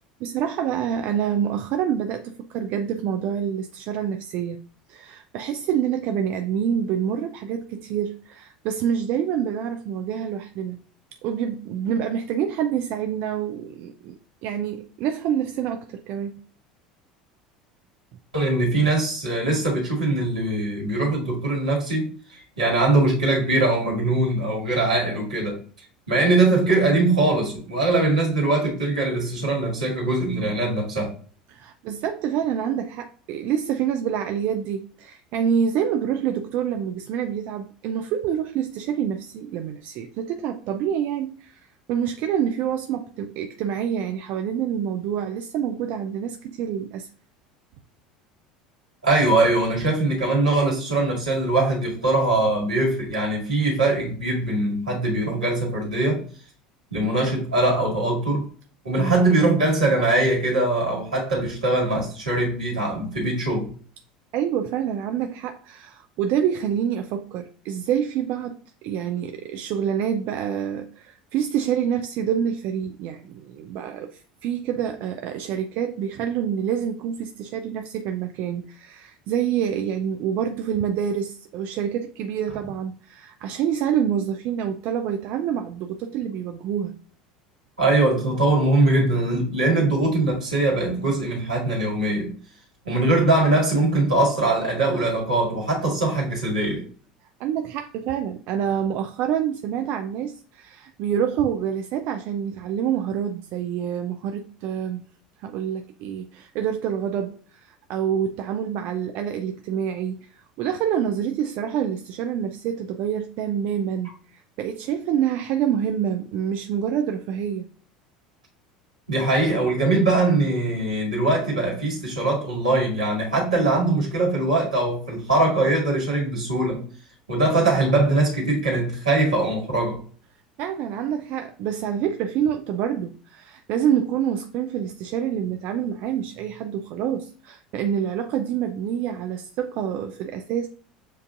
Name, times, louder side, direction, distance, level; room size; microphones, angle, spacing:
voice 1, 0.2-4.6 4.9-10.8 11.2-16.3 31.5-47.1 58.9-59.2 64.3-86.9 97.4-105.0 105.4-117.7 130.6-140.7, right 9 dB, 50° right, 0.4 m, -27 dB
voice 2, 18.3-25.6 26.1-31.1 49.0-56.2 56.9-58.5 58.8-63.7 87.8-92.3 92.8-96.8 119.1-126.8 127.3-130.0, right 2 dB, 80° right, 2.0 m, -22 dB
7.2 x 2.6 x 2.5 m
figure-of-eight pair, 70°, 4 cm